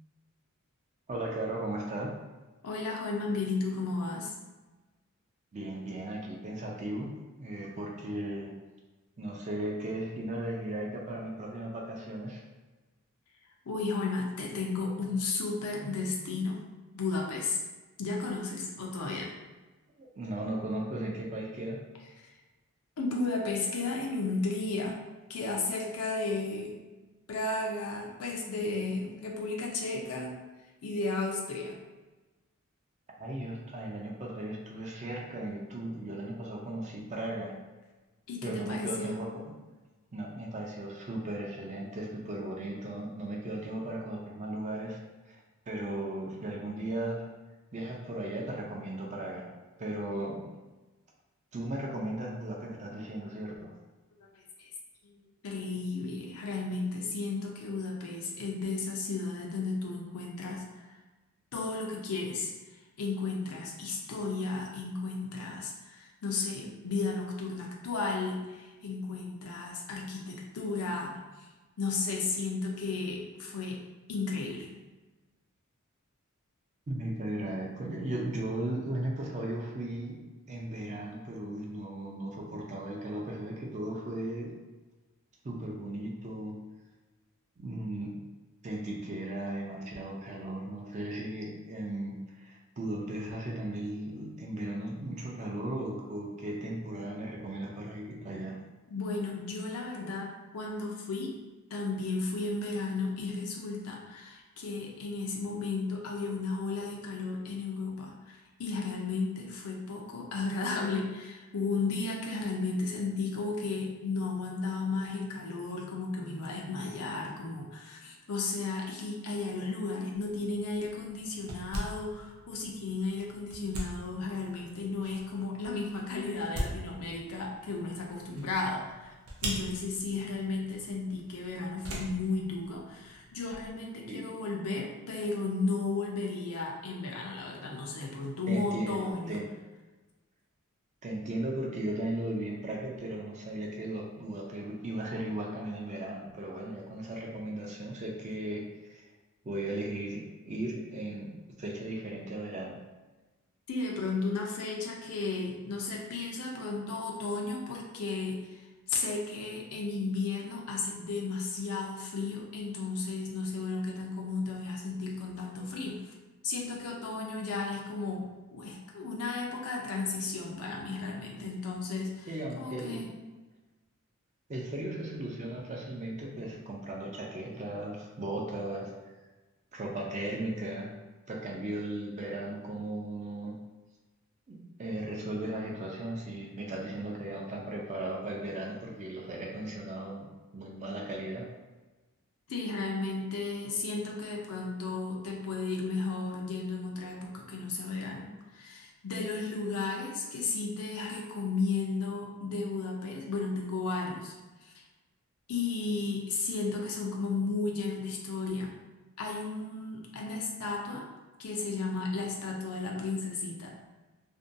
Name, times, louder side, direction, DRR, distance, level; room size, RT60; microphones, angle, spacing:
voice 1, 1.1-2.1 5.5-8.6 9.2-12.4 20.0-21.8 33.2-37.6 38.4-39.5 40.1-45.0 45.3-47.2 47.7-49.5 49.8-50.5 51.5-53.8 76.9-80.2 80.5-84.6 85.4-86.7 87.6-88.2 88.6-98.6 134.1-134.4 138.5-139.5 141.0-149.0 149.4-152.8 172.3-173.1 174.5-178.9 179.7-181.0 181.3-183.6 184.5-191.5, right 1 dB, 35° right, -1 dB, 0.4 m, -36 dB
voice 2, 2.6-4.3 13.7-16.6 16.9-17.6 18.0-19.3 22.2-22.3 23.0-25.0 25.3-26.8 27.3-30.3 30.8-31.8 38.3-39.2 54.2-54.7 55.0-60.6 61.5-62.5 63.0-71.2 71.8-73.8 74.1-74.7 98.9-101.3 101.7-129.1 129.4-139.4 153.7-158.6 158.9-166.1 166.4-172.3 172.6-173.1 192.5-204.3 204.6-204.7 205.5-208.7 209.2-211.1 211.4-213.7, left 3 dB, 90° left, 0 dB, 0.5 m, -34 dB
sound 1, 120.1-133.7, right 1 dB, 85° right, 0.6 m, -43 dB
2.6 x 2.2 x 2.6 m, 1.2 s
head